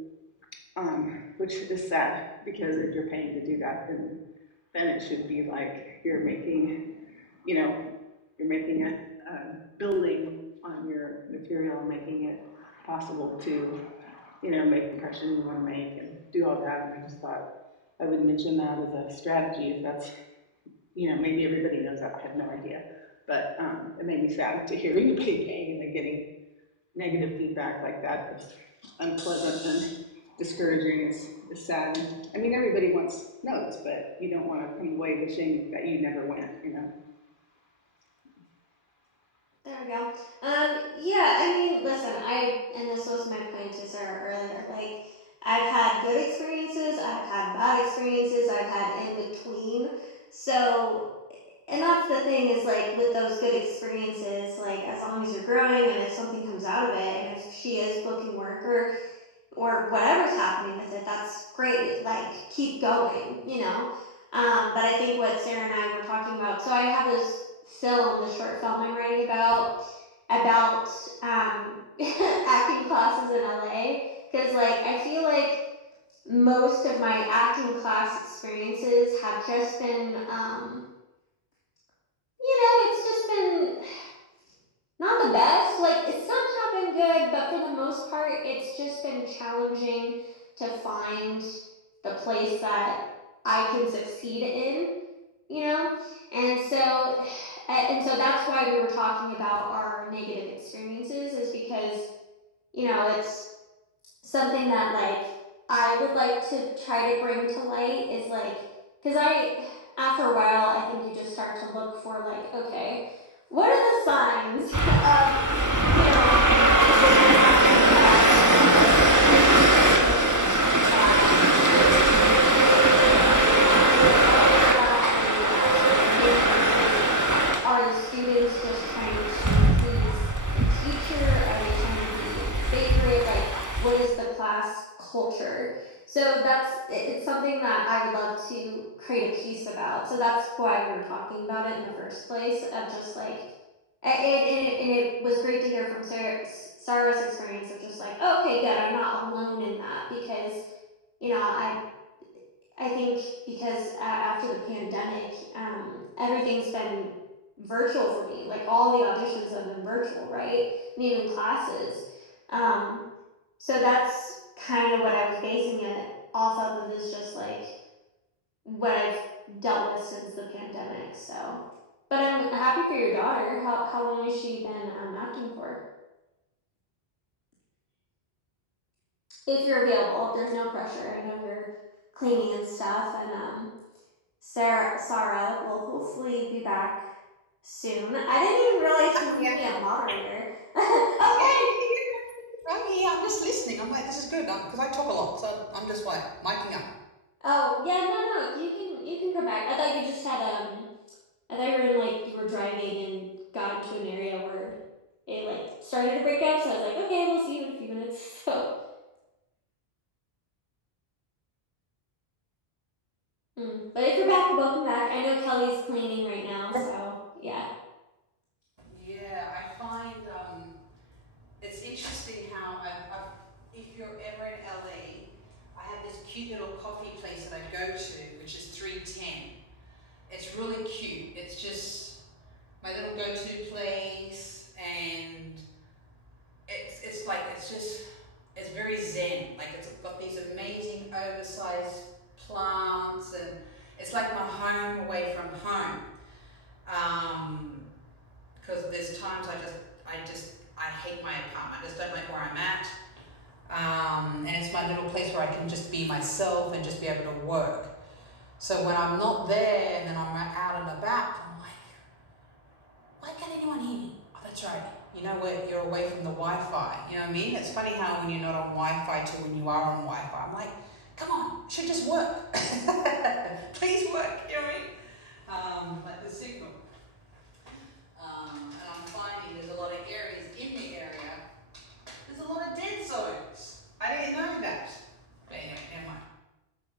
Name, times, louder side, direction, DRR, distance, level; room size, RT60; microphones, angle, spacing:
voice 1, 0.8-4.1 4.7-6.8 7.4-7.9 8.4-9.0 9.2-10.3 10.6-12.3 12.6-17.4 18.0-20.2 21.0-22.8 23.3-26.2 27.0-28.4 29.0-30.0 30.4-36.9, left 2 dB, 50° left, 2 dB, 2.5 m, -29 dB
voice 2, 39.6-45.1 45.4-51.0 51.7-59.1 59.6-67.3 67.7-70.0 70.3-75.5 76.3-80.8 82.4-84.1 85.0-91.6 92.0-93.0 93.4-94.9 95.5-102.0 102.7-103.4 104.2-105.3 105.7-108.5 109.0-113.2 113.5-115.6 115.9-116.4 116.9-120.6 120.9-127.2 127.6-130.3 130.7-132.4 132.7-143.4 144.0-150.6 151.2-151.8 152.8-157.1 157.6-163.0 163.6-166.0 166.3-167.7 168.7-169.2 169.5-171.6 172.1-175.8 179.5-181.6 182.2-183.7 184.5-187.1 187.6-190.4 190.7-191.7 197.4-200.8 201.5-203.3 203.5-204.7 205.3-208.6 213.6-217.1 217.4-217.7, left 1 dB, 80° left, -5 dB, 3.1 m, -27 dB
sound 1, 114.7-134.1, right 1 dB, 15° right, 1.5 m, -20 dB
voice 3, 189.1-189.6 190.1-190.2 191.4-192.2 192.6-196.9 216.7-216.8 218.8-220.7 221.6-223.4 223.7-229.6 230.0-232.2 232.8-235.7 236.7-238.3 238.6-242.1 242.4-247.9 248.5-262.1 262.8-277.0 277.3-285.1 285.4-286.2, right 1 dB, 35° right, 0 dB, 3.1 m, -33 dB
14.0 x 8.7 x 7.0 m, 0.98 s
omnidirectional pair, 1.1 m